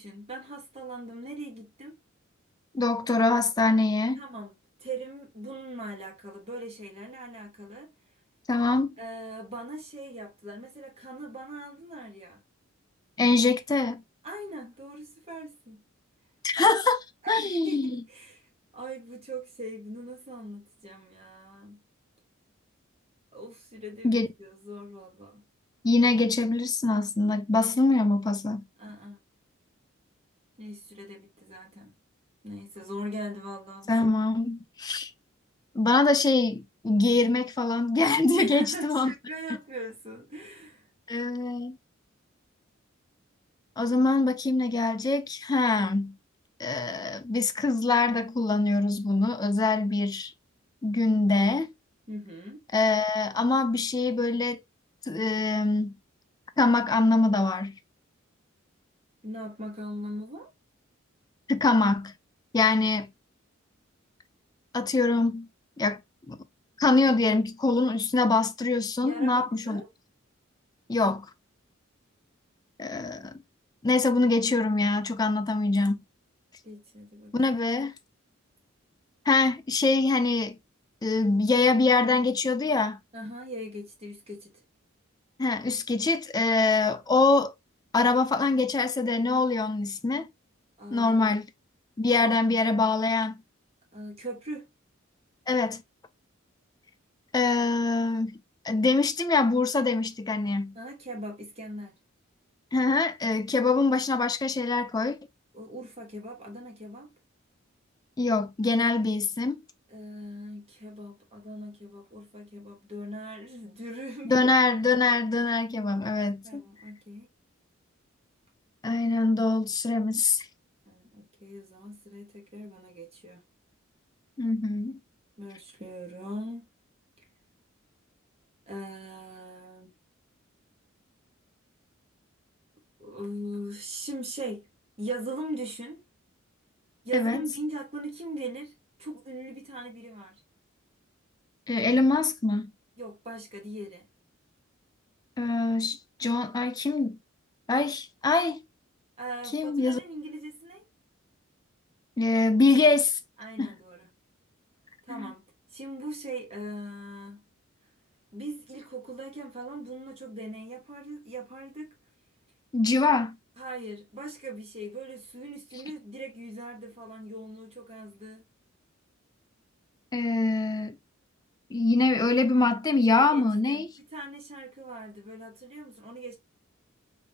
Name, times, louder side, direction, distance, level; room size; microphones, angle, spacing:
voice 1, 0.0-2.0 4.1-7.9 9.0-12.4 14.2-15.8 17.2-21.8 23.3-25.4 28.8-29.2 30.6-31.9 32.4-34.4 38.3-40.9 52.1-52.6 59.2-60.5 69.0-69.9 76.6-77.4 83.1-84.5 90.8-91.4 92.2-92.4 93.9-94.7 100.7-102.0 105.5-107.1 109.9-114.5 116.4-117.3 120.9-123.4 125.4-126.7 128.7-129.9 133.0-134.7 135.0-136.0 137.0-138.7 139.0-140.4 143.0-144.1 149.2-150.8 153.4-154.1 155.1-155.4 155.7-157.4 158.3-161.9 163.6-168.4 173.3-176.4, right 1 dB, 30° right, 1.2 m, -40 dB
voice 2, 2.7-4.2 8.5-9.0 13.2-14.0 16.4-17.0 17.3-17.9 24.0-24.3 25.8-28.6 33.9-35.1 35.7-39.1 41.1-41.8 43.8-46.2 46.6-50.3 50.8-51.7 52.7-54.6 55.1-56.0 56.6-57.8 61.5-62.1 62.5-63.1 64.7-65.5 65.8-66.0 66.3-66.4 66.8-69.8 70.9-71.3 72.8-73.4 73.8-76.0 77.3-77.9 79.3-80.6 81.0-83.0 85.4-87.5 87.9-90.3 90.9-91.4 92.0-93.3 95.5-95.8 97.3-98.4 98.6-100.8 102.7-105.2 108.2-109.6 114.2-116.6 118.8-120.5 124.4-125.0 137.1-137.4 141.7-142.7 145.4-147.2 147.7-148.6 149.5-150.0 152.2-153.2 153.6-153.7 155.1-155.3 162.7-163.3 170.1-171.0 171.7-173.9, left 3 dB, 20° left, 0.3 m, -24 dB
3.7 x 2.8 x 2.7 m
head